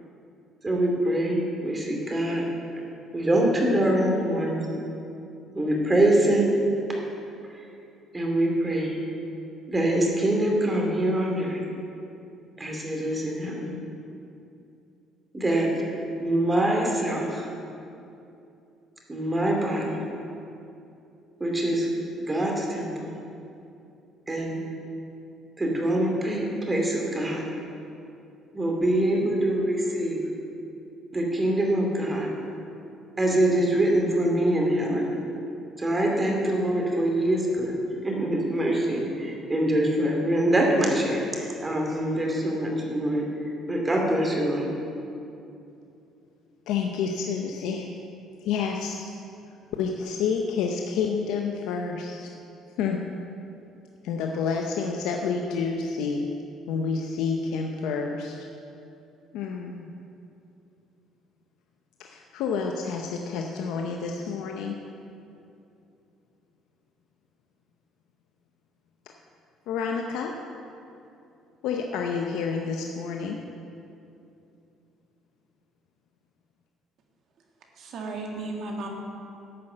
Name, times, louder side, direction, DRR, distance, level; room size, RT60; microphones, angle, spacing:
voice 1, 0.6-2.5 3.1-4.6 5.5-6.5 7.5-7.6 8.1-9.0 9.7-11.6 12.6-13.8 15.3-15.9 16.2-17.5 19.1-20.1 21.4-21.9 22.2-23.2 24.3-24.6 25.6-27.5 28.5-30.2 31.1-32.3 33.2-35.1 35.8-43.2 43.7-44.7, right 1 dB, 20° right, -1 dB, 2.6 m, -24 dB
voice 2, 46.7-47.9 48.4-49.2 49.8-52.3 52.8-53.0 54.0-56.3 56.7-58.5 59.3-59.9 62.0-64.8 69.7-70.4 71.6-73.4, left 5 dB, 80° left, 2 dB, 0.7 m, -29 dB
voice 3, 77.8-78.9, right 2 dB, 65° right, 0 dB, 1.8 m, -34 dB
11.0 x 5.7 x 7.7 m, 2.7 s
supercardioid pair, 80°, 0 cm